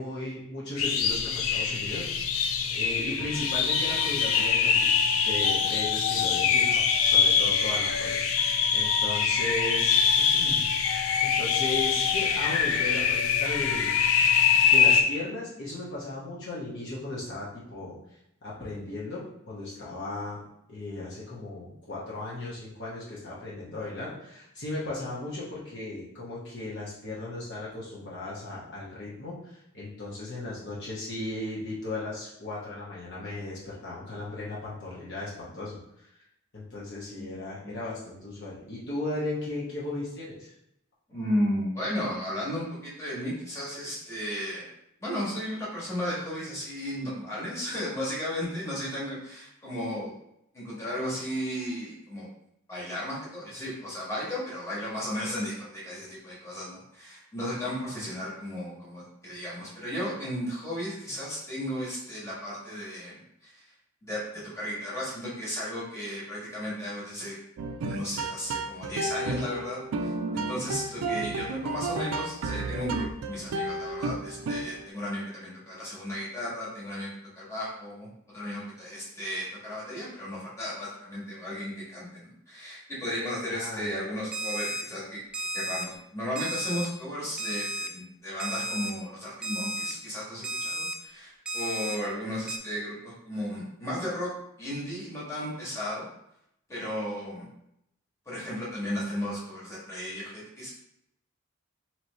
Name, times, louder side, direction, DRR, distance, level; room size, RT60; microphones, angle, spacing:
voice 1, 0.0-2.1 2.7-10.7 11.2-14.0 14.6-18.0 18.4-20.4 20.7-35.8 36.5-40.5 83.5-83.9, left 2 dB, 55° left, -7 dB, 1.0 m, -36 dB
Creepy and Dark, 0.8-15.0, left 6 dB, 75° left, 0.4 m, -24 dB
voice 2, 37.2-37.8 41.1-44.7 45.0-50.1 50.5-52.3 52.7-63.6 64.1-67.4 67.8-77.1 77.3-85.2 85.5-94.3 94.6-96.1 96.7-97.5 98.2-100.7, equal, 15° left, -7 dB, 1.4 m, -34 dB
sound 1, 67.6-74.9, right 3 dB, 80° right, 0.4 m, -32 dB
Alarm, 84.3-84.8 85.3-85.8 86.4-86.9 87.4-87.9 88.4-88.9 89.4-89.9 90.4-90.9 91.5-92.0 92.5-92.6, right 2 dB, 5° right, 0.3 m, -33 dB
3.0 x 3.0 x 4.0 m, 0.78 s
head